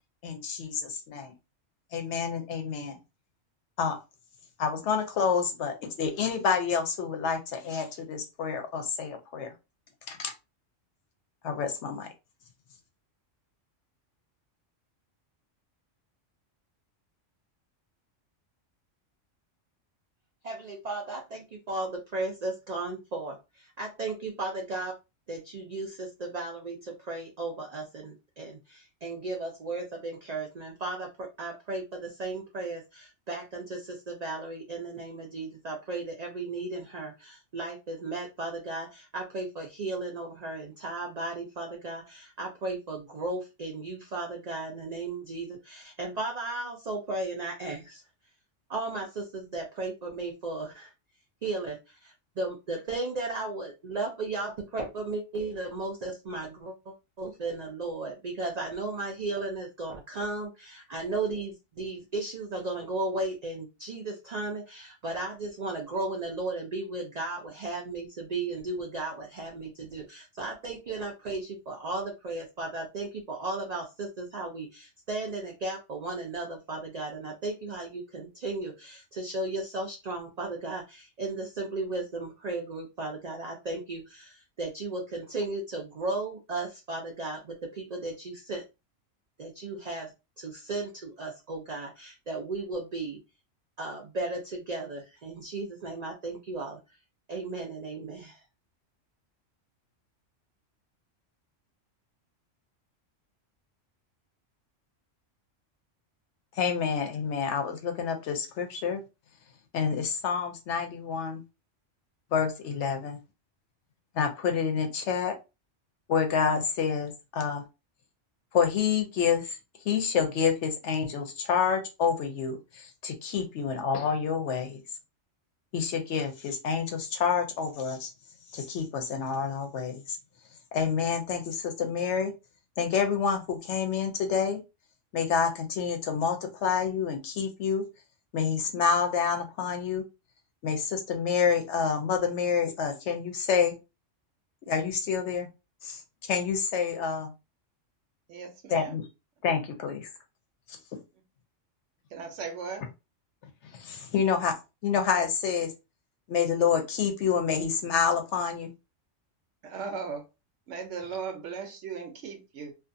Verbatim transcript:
in Jesus' name. Amen and amen. Uh, I was going to close, but is there anybody else who would like to add to this prayer or say a prayer? I'll rest my mic. Heavenly Father, I thank you for all the prayers that's gone forth. I thank you, Father God, that you use Sister Valerie to pray over us and and and give us words of encouragement. Father, I pray for the same prayers back unto Sister Valerie in the name of Jesus. I pray that every need in her life is met, Father God. I pray for healing over her entire body, Father God. I pray for growth in you, Father God, in the name of Jesus. And Father, I also pray and I ask all my sisters that pray for me for healing. The the thing that I would love for y'all to pray for me the most is for my growth in the Lord, because I know my healing is going to come. I know these these issues are going to go away in Jesus' timing, but I just want to grow in the Lord and be where God would have me to be and do what God would have me to do. So I thank you and I praise you for all the prayers, Father. I thank you for all of our sisters, how we stand in the gap for one another, Father God. And I thank you how you continue to show yourself strong, Father God, in the Simply Wisdom prayer group, Father God. I thank you that you will continue to grow us, Father God, with the people that you sent, that you have to send to us, oh God, that we will be uh, better together. In Jesus' name, I thank you all. Amen and amen. Amen. Amen. I was looking up the scripture, and it's Psalms ninety-one, verse eleven. And I put it in the chat where God says, uh, for he gives, he shall give his angels charge over you to keep you in all your ways. He shall give his angels charge over us to keep us in all our ways. Amen. Thank you, Sister Mary. Thank everyone who came in today. May God continue to multiply you and keep you. May he smile down upon you. May Sister Mary, uh, Mother Mary, uh, can you say, are you still there? Can you say, uh, yes, ma'am. That, thank you, please. Can I say what? You know how, you know how it says, may the Lord keep you and may he smile upon you. Oh, may the Lord bless you and keep you.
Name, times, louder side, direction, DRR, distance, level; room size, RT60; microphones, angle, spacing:
voice 1, 0.2-1.3 1.9-3.0 3.8-4.0 4.6-9.5 10.1-10.3 11.4-12.1 106.5-109.0 109.7-111.4 112.3-113.2 114.1-115.4 116.1-117.6 118.5-119.6 119.8-124.8 125.7-128.1 128.5-130.2 130.7-132.3 132.8-134.6 135.1-137.9 138.3-140.0 140.6-143.8 144.7-145.5 145.8-147.3 148.7-149.1 149.4-150.1 150.7-151.0 153.6-154.6 154.8-155.7 156.3-158.7, left 6 dB, 70° left, 5 dB, 0.8 m, -28 dB
voice 2, 20.4-24.9 25.3-48.0 48.7-50.9 51.4-88.6 89.4-90.1 90.4-93.2 93.8-96.8 97.3-98.4, right 2 dB, 60° right, 0 dB, 0.4 m, -35 dB
voice 3, 148.3-148.9 152.1-152.8 159.6-160.2 160.7-162.7, right 5 dB, 75° right, 5 dB, 0.9 m, -37 dB
2.5 x 2.3 x 2.5 m, 0.26 s
omnidirectional pair, 1.3 m